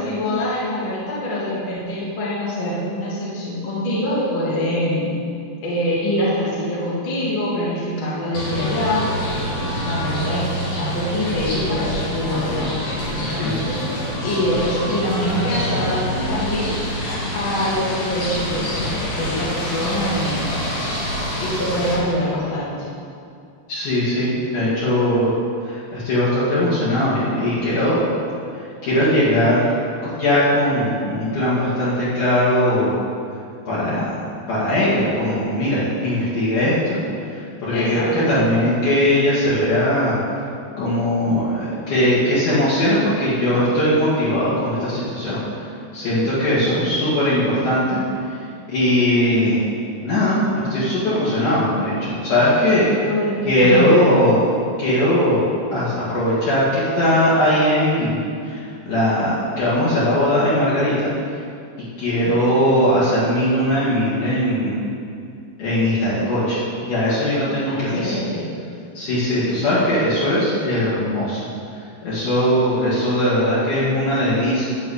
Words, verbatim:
Mi boda es abierta, pero de repente ellos pueden hacer una selección contigo y pueden eh, ir hasta el sitio contigo, planificarla desde allá. Realmente ha sido increíble hacer tu boda allá. Y, es, y también me agrada también a lo que es educación y te puede ayudar bastante. Sí, sí, de hecho estoy bastante emocionado y, y quiero, quiero llegar ya con un plan bastante claro para, para ella, como, mira, investiga esto, porque quiero que Exactamente. también que ella se vea como eh, que, que se emocione porque yo estoy motivado con esta situación. Siento que eso es súper importante y nada, estoy súper emocionado, de hecho. ¿Sabes qué? Ay, qué Quiero, chévere. quiero as- aprovechar que está ahí en la, que vamos a hacer la boda en Margarita y quiero hacer mi luna de miel en, en Isla de Coche. Ya eso yo lo tengo clarísimo. Excelente. Sí, sí, tú sabes que eso es hermoso. Eso, eso de verdad que es una delicia.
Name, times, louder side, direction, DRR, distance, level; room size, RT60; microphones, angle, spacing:
voice 1, 0.0-5.1 5.6-9.5 9.8-12.7 13.0-13.8 14.2-16.7 17.3-20.5 21.4-22.9 37.7-38.4 46.7-47.3 52.9-54.0 67.7-68.5, left 1 dB, 40° left, -7 dB, 2.1 m, -24 dB
sound 1, 8.3-22.0, equal, 85° left, 4.2 m, -26 dB
voice 2, 13.3-13.6 23.7-25.3 25.6-28.0 28.8-29.7 30.0-33.0 33.7-34.2 34.5-37.0 37.3-40.2 40.8-45.4 45.9-48.0 48.7-49.6 50.0-52.9 53.5-54.5 54.8-55.4 55.7-61.1 62.0-64.8 65.6-68.3 69.0-71.4 72.0-74.7, left 1 dB, 55° left, -11 dB, 3.4 m, -19 dB
11.5 x 4.6 x 8.2 m, 2.4 s
omnidirectional pair, 4.5 m